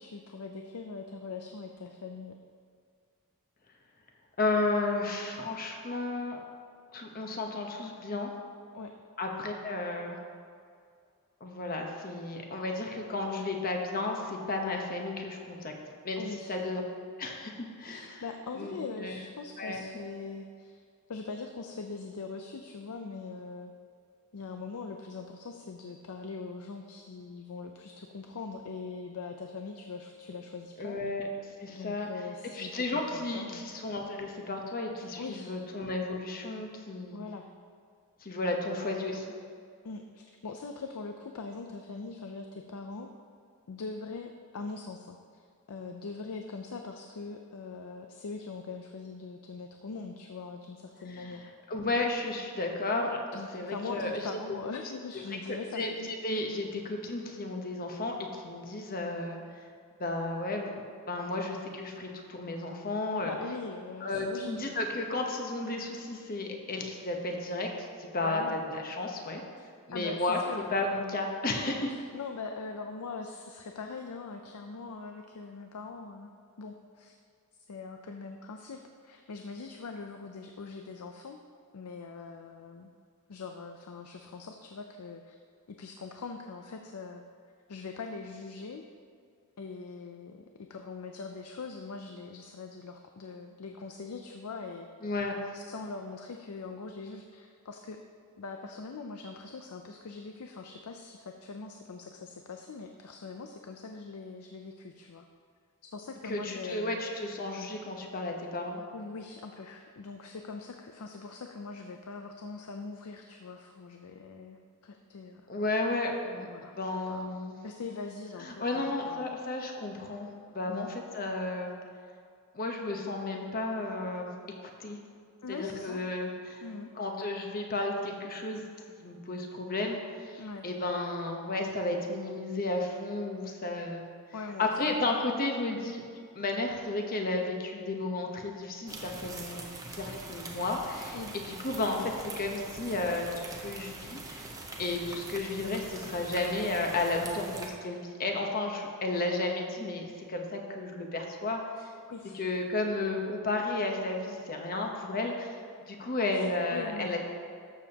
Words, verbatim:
Tu pourrais décrire, heu, ta relation avec ta famille? Heu, franchement, tout on s'entend tous bien. Ouais, Après, heu, voilà, c'est on va dire que quand je vais pas bien, c'est pas ma famille que je contacte, même si ça oui. donne Bah, en vrai, donc heu, heu, je pense qu'on ouais. se fait enfin, je vais pas dire qu'on se fait des idées reçues, tu vois? Mais, heu, il y a un moment, le plus important, c'est de parler aux gens qui vont le plus te comprendre et bah, ta famille, tu vas ch tu la choisis pas. Ouais, c'est Donc, ça heu, et puis s'ils te des gens comprennent qui pas, qui heu sont intéressés par toi et qui suivent, oui, ton évolution, qui voilà. qui voilà, t'ont choisi aussi. Mmh. Bon, ça, après, pour le coup, par exemple, ta famille, enfin, je veux dire, tes parents devraient, à mon sens, hein, heu, devraient être comme ça parce que, heu, c'est eux qui ont quand même choisi de te mettre au monde, tu vois? D'une certaine manière. Ouais, je suis d'accord. Donc, C'est heu, vrai enfin, moi, que en tant que j'ai parent, heu, c'est je lui vrai que dirais ça. j'ai j'ai des j'ai des copines qui ont des enfants et qui me disent, heu: «Bah, ouais, b ben, moi, je sais que je ferai tout pour mes enfants», heu Bah, oui, heu, heu, c'est qui me disent, logique. heu, que quand ils ont des soucis, c'est elles qui appellent direct. Je dis: Bah, «Bah, tu as oui. de la chance, ouais». Ah Mais bah, c'est moi, c'est sûr. pas mon cas. Non, bah, heu, alors moi, ce serait pareil, hein, clairement, heu, avec, heu, mes parents, heu, bon. C'est un peu le même principe. Mais je me dis, tu vois, le jour où des où j'ai des enfants, mais heu, genre, enfin, je ferai en sorte, tu vois, qu'ils puissent comprendre qu'en fait, heu, je vais pas les juger et ils pourront me dire des choses. Moi, je les j'essaierai de leur con de les conseiller, tu vois? Et Ouais. sans leur montrer que en gros, je les juge. Parce que, bah, personnellement, moi, j'ai l'impression que c'est un peu ce que j'ai vécu. Enfin, je sais pas si factuellement c'est comme ça que ça s'est passé, mais personnellement, c'est comme ça que je l'ai je l'ai vécu, tu vois? C'est pour ça que Que moi, tu te ouais, j'ai tu te sens jugé quand tu parles à tes parents? oui, un peu. Donc c'est comme ça que enfin, c'est pour ça que moi je vais pas avoir tendance à m'ouvrir, tu vois? Enfin, je vais rester, heu, Ouais, ouais, mmh, voilà, je vais pas ben, rester évasive un peu ouais, par non, rapport à ça ça, je comprends. Bah, moi, en mmh. fait, heu, moi, je me sens même pas, heu, écoutée. Oui, C'est-à-dire c'est ça. que Mmh. quand, heu, je vais parler de quelque chose qui me pose problème Ouais. et ben, ouais, ça va être minimisé à fond ou ça Ouais, moi aussi. après, d'un côté, je me dis ma mère, c'est vrai qu'elle a vécu des moments très difficiles, certainement pires que moi et Oui. du coup, ben, en fait, c'est comme si, heu, tout ce que je vis et tout ce que je vivrai, ce sera jamais, heu, à la hauteur de ce qu'elle vit elle. Enfin, je elle l'a jamais dit, mais c'est comme ça que je le perçois. Oui. C'est que comme, heu, comparé à sa vie, c'est rien pour elle, du coup, elle, heu, Oui, elle a oui.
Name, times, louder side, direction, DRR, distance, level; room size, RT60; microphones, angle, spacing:
voice 1, 0.0-2.4 8.7-8.9 16.2-16.5 17.8-20.8 21.1-23.7 24.3-31.0 31.7-33.7 35.0-35.5 37.1-37.5 39.8-43.1 43.7-45.4 45.7-51.5 53.3-56.1 63.2-64.7 68.2-68.6 69.9-70.6 71.9-76.3 76.6-77.2 77.7-81.4 81.7-82.9 83.3-85.4 85.8-87.2 87.7-88.8 89.6-94.9 95.5-98.0 98.4-105.3 105.8-107.0 108.9-115.4 116.4-119.4 120.7-121.0 125.4-126.0 126.6-126.9 130.4-130.7 134.3-135.0 141.1-141.3 152.1-152.4 156.7-157.2, left 4 dB, 85° left, 5 dB, 0.5 m, -42 dB
voice 2, 4.4-6.4 6.9-8.3 9.2-10.2 11.4-15.7 16.0-16.2 16.5-16.8 17.2-18.2 18.6-19.2 19.6-19.8 30.8-32.1 32.6-37.2 38.2-39.2 51.1-51.4 51.7-53.2 53.5-54.2 55.8-55.9 56.2-59.4 60.0-60.7 61.1-63.3 64.0-69.4 69.9-70.4 70.7-71.9 95.0-95.4 106.2-108.8 115.5-116.4 116.8-117.6 118.4-120.3 120.5-120.9 121.1-121.7 122.5-124.3 124.8-125.0 125.5-126.6 127.0-128.6 129.0-134.1 134.6-139.6 139.9-144.5 144.8-151.9 152.3-155.6 155.9-157.2, left 2 dB, 40° left, 2 dB, 1.0 m, -33 dB
sound 1, 138.9-147.7, right 2 dB, 15° right, 0.7 m, -43 dB
13.0 x 7.1 x 2.9 m, 2.3 s
head